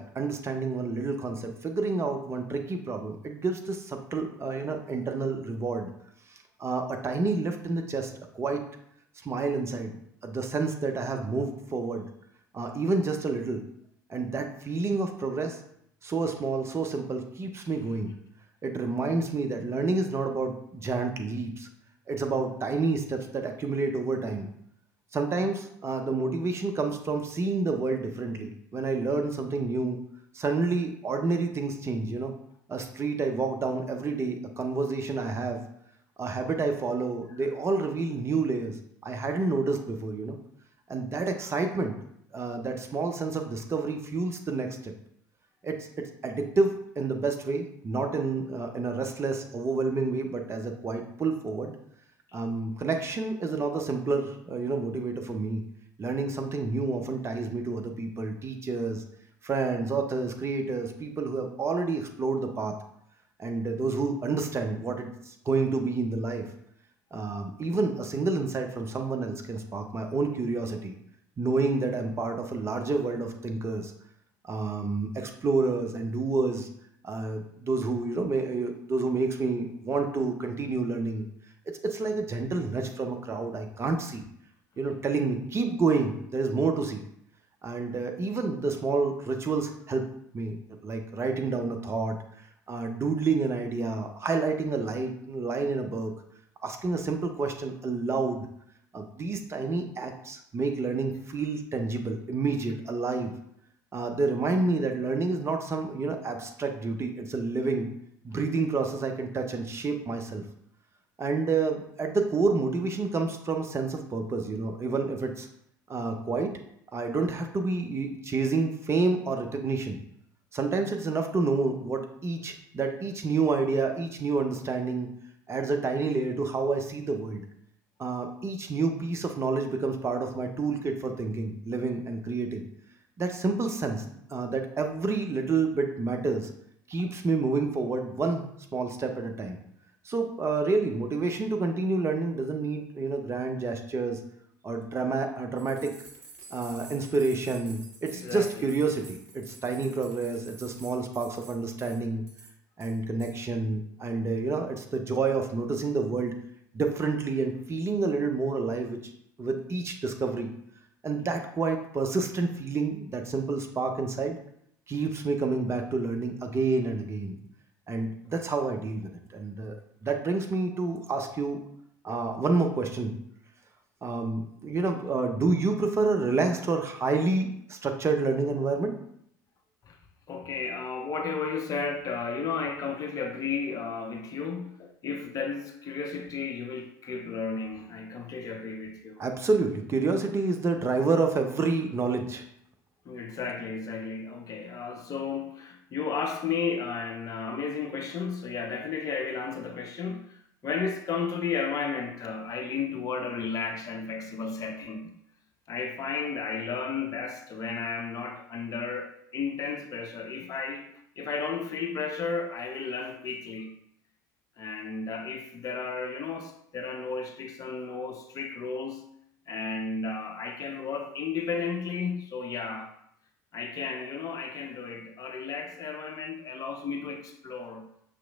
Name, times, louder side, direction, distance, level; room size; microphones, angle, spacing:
voice 1, 0.0-5.9 6.3-8.6 9.2-10.0 10.2-12.1 12.5-13.6 14.1-15.6 16.0-18.1 18.6-21.7 22.1-24.5 25.1-30.0 30.3-32.3 32.7-35.6 36.2-40.4 40.9-41.9 42.3-44.9 45.6-51.7 52.3-55.6 56.0-59.0 59.4-62.8 63.4-66.4 67.1-70.9 71.4-73.9 74.4-76.7 77.0-81.2 81.8-84.2 84.8-87.0 87.6-90.0 90.3-90.6 90.8-92.2 92.7-96.1 96.6-98.5 98.9-103.3 103.9-107.9 108.2-110.4 111.2-115.5 115.9-116.5 116.9-120.0 120.5-125.1 125.5-127.4 128.0-132.6 133.2-134.0 134.3-136.5 136.9-138.4 138.7-139.6 140.0-144.2 144.6-145.9 146.5-152.2 152.8-156.4 156.7-159.1 159.4-160.5 161.0-164.4 164.9-167.4 167.9-169.8 170.0-171.6 172.0-173.1 174.0-178.9 189.2-192.4, right 3 dB, 25° right, 0.6 m, -29 dB
sound 1, 145.6-152.0 152.3-152.5 152.8-153.3, right 4 dB, 65° right, 0.8 m, -49 dB
voice 2, 148.1-148.5 179.9-180.0 180.3-189.2 193.0-205.1 205.7-210.9 211.2-213.8 214.6-219.1 219.5-222.9 223.5-227.9, left 5 dB, 35° left, 0.6 m, -33 dB
6.0 x 2.9 x 2.3 m
figure-of-eight pair, 65°, 10 cm